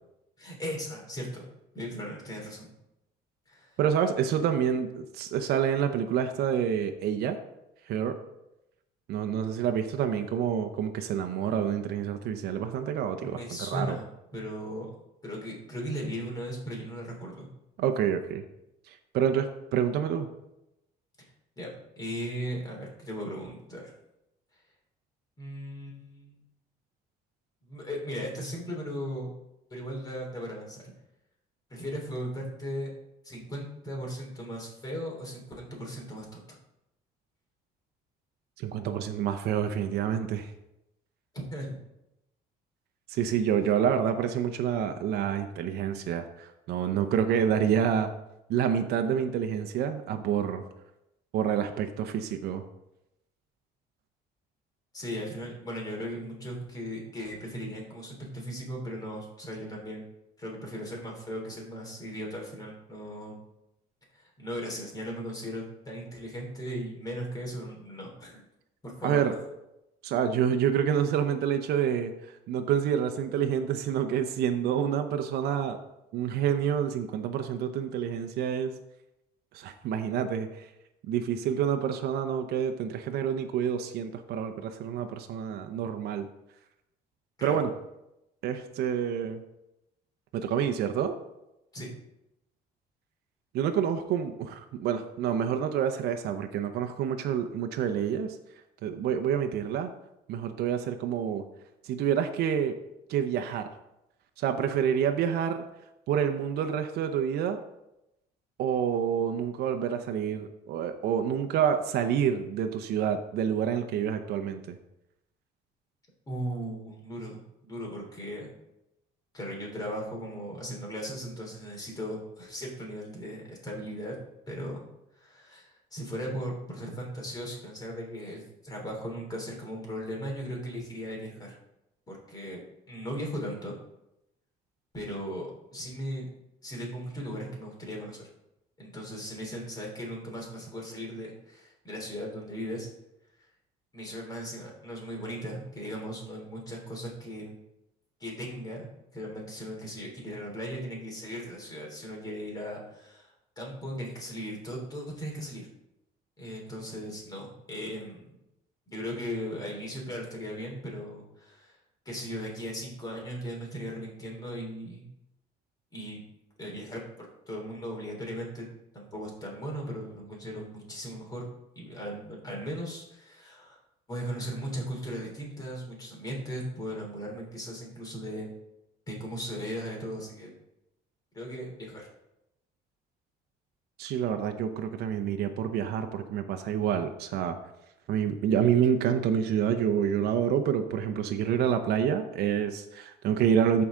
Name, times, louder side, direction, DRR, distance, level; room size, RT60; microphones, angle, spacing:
voice 1, 0.4-1.5 1.7-2.7 3.5-3.8 13.2-14.9 15.2-17.5 21.6-23.9 25.4-26.4 27.6-29.3 29.7-30.8 31.7-32.9 33.2-36.6 41.3-41.8 54.9-60.0 60.4-63.4 64.1-68.4 68.8-69.3 87.4-87.6 91.7-91.9 116.3-118.5 119.3-124.1 124.5-124.8 125.1-131.6 132.1-132.6 132.9-133.7 134.9-136.3 136.6-138.2 138.8-142.9 143.9-147.6 148.2-155.7 156.4-158.3 158.9-161.8 162.0-165.1 165.9-166.2 166.6-168.7 168.9-171.4 171.7-173.8 174.1-178.5 179.1-180.5 181.3-182.1, equal, 20° left, -1 dB, 3.2 m, -37 dB
voice 2, 3.8-7.4 7.9-8.2 9.1-14.0 17.8-18.4 18.9-20.3 38.6-40.5 43.1-48.1 48.5-50.6 51.3-52.6 69.0-69.4 70.0-75.8 76.1-78.7 79.5-80.7 81.1-86.3 87.4-87.7 88.4-89.4 90.3-91.1 93.5-98.4 98.8-99.9 100.3-101.4 101.8-102.7 103.1-103.7 104.4-105.6 106.1-107.6 108.6-114.8 184.0-187.6 188.1-193.8, right 8 dB, 75° right, 6 dB, 0.7 m, -28 dB
13.5 x 4.8 x 3.7 m, 0.89 s
cardioid pair, 110°, 17 cm